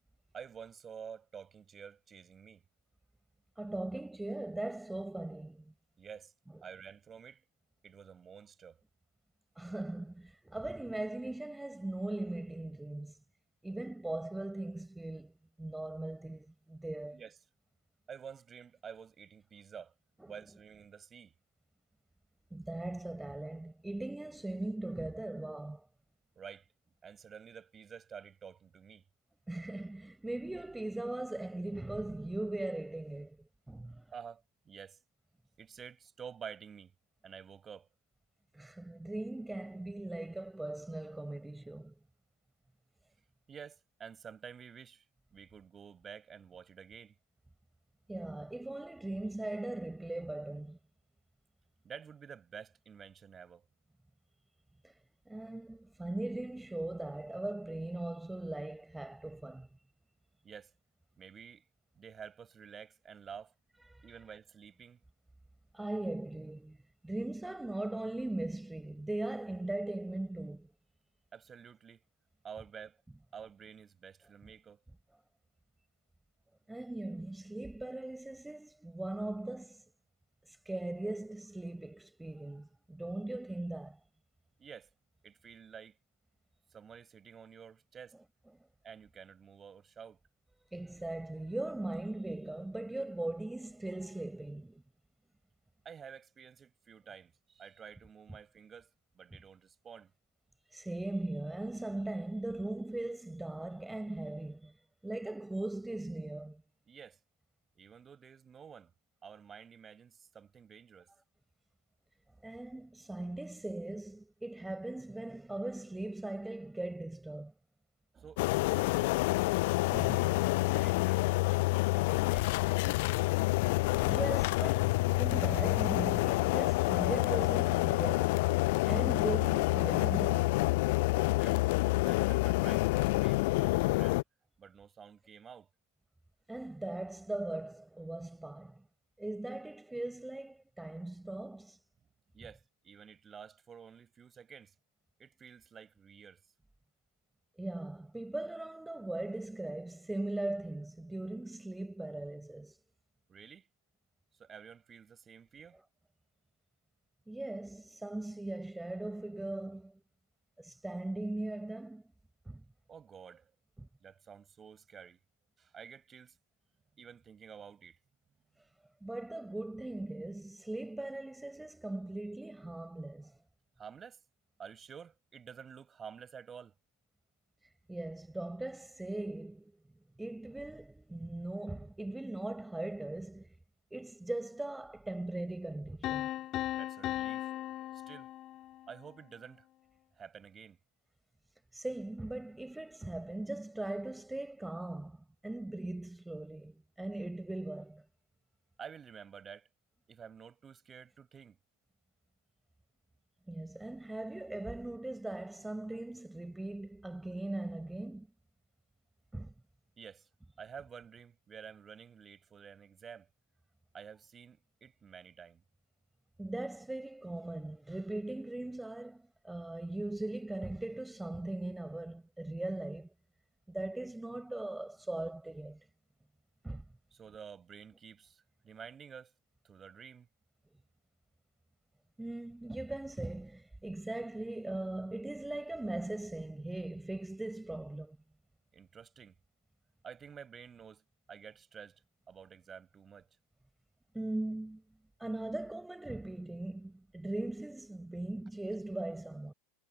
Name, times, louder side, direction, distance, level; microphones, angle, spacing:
voice 1, 0.3-2.6 6.0-6.3 6.6-7.4 7.8-8.8 17.1-17.4 18.1-19.9 20.3-21.3 26.4-26.7 27.0-29.0 34.1-35.0 35.6-36.9 37.2-37.9 43.5-45.1 45.3-47.2 51.8-53.7 60.4-60.7 61.2-61.6 62.0-63.5 64.0-65.0 71.3-72.0 72.4-73.0 73.3-74.8 84.6-84.9 85.2-86.0 86.7-88.2 88.8-90.2 95.8-98.9 99.2-100.1 106.9-107.2 107.8-108.9 109.2-111.1 118.1-119.2 120.2-122.5 131.4-131.7 132.1-134.2 134.6-135.7 142.3-144.7 145.2-146.4 153.3-153.7 154.4-155.8 162.9-163.5 164.0-165.2 165.6-166.4 167.0-168.0 173.8-174.2 174.6-176.7 186.7-187.5 187.9-188.3 188.9-189.7 190.2-190.8 198.8-199.7 200.1-201.6 210.0-210.3 210.6-213.3 213.9-215.6 227.1-229.3 229.6-230.3 238.7-239.3 240.0-241.0 241.3-242.0 242.3-243.3, right 7 dB, 20° right, 7.2 m, -50 dB
voice 2, 3.6-5.7 9.6-13.2 13.6-15.3 15.6-17.2 22.5-25.9 29.5-33.4 33.7-34.1 38.5-41.9 48.1-50.8 54.8-54.9 55.3-59.7 63.9-64.1 65.7-70.7 76.7-79.8 80.5-84.0 90.7-94.8 100.7-104.7 105.0-106.6 112.4-117.5 119.9-120.4 124.0-128.5 128.9-130.6 136.5-138.8 139.2-141.8 147.6-152.8 157.3-160.0 160.6-162.0 162.5-162.6 163.8-163.9 169.0-173.3 177.9-179.8 180.2-183.6 183.9-186.3 191.7-198.0 203.5-208.3 209.3-209.5 216.4-223.1 223.7-225.8 226.6-226.8 232.2-238.2 244.1-244.8 245.2-249.5, right 2 dB, 5° right, 5.4 m, -39 dB
sound 1, 118.4-134.2, left 22 dB, 50° left, 0.9 m, -28 dB
sound 2, 186.0-188.9, left 14 dB, 35° left, 3.6 m, -37 dB
figure-of-eight pair, 90°, 0 cm